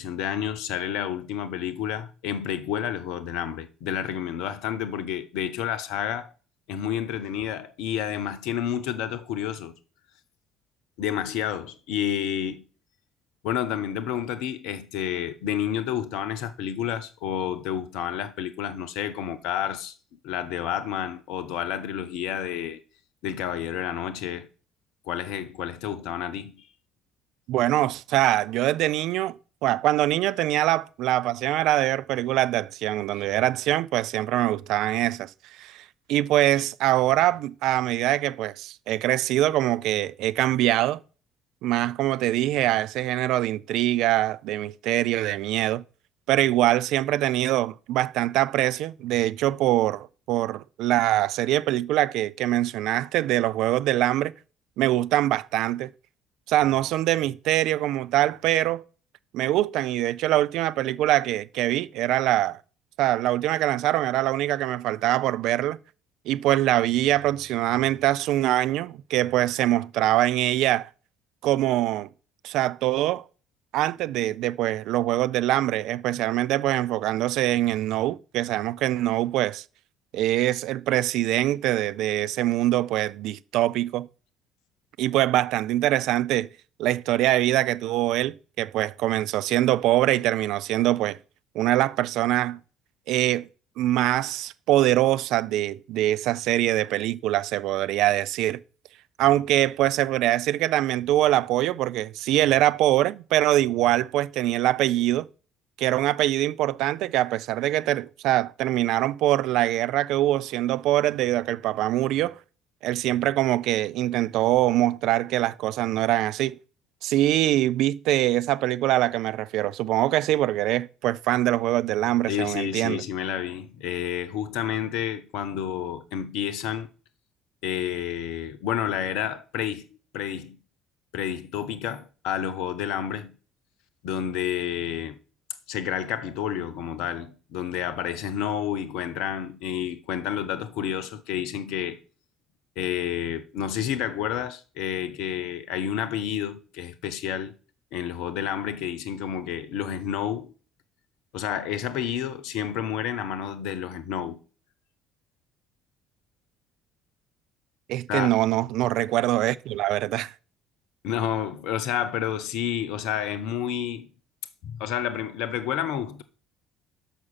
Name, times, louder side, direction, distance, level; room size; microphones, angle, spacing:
voice 1, 0.0-6.3 6.7-9.7 11.0-12.6 13.4-19.9 20.2-22.8 23.2-24.5 25.1-26.6 122.3-126.9 127.6-129.9 130.1-130.6 131.1-133.4 134.0-135.2 135.7-142.0 142.8-147.5 147.9-150.5 151.3-154.4 158.1-158.3 161.0-164.1 164.6-166.2, left 10 dB, 60° left, 0.8 m, -30 dB
voice 2, 27.5-29.4 29.6-35.3 35.6-41.0 41.6-45.8 46.3-54.3 54.8-55.9 56.5-58.8 59.3-62.6 63.0-65.8 66.3-70.9 71.4-72.1 72.4-73.2 73.7-79.6 80.1-84.1 85.0-86.5 86.8-91.2 91.5-92.6 93.1-93.5 93.8-98.6 99.2-105.3 105.8-112.4 112.8-116.6 117.0-123.0 157.9-160.3, right 14 dB, 55° right, 0.4 m, -23 dB
6.1 x 5.7 x 7.1 m
figure-of-eight pair, 50°, 0 cm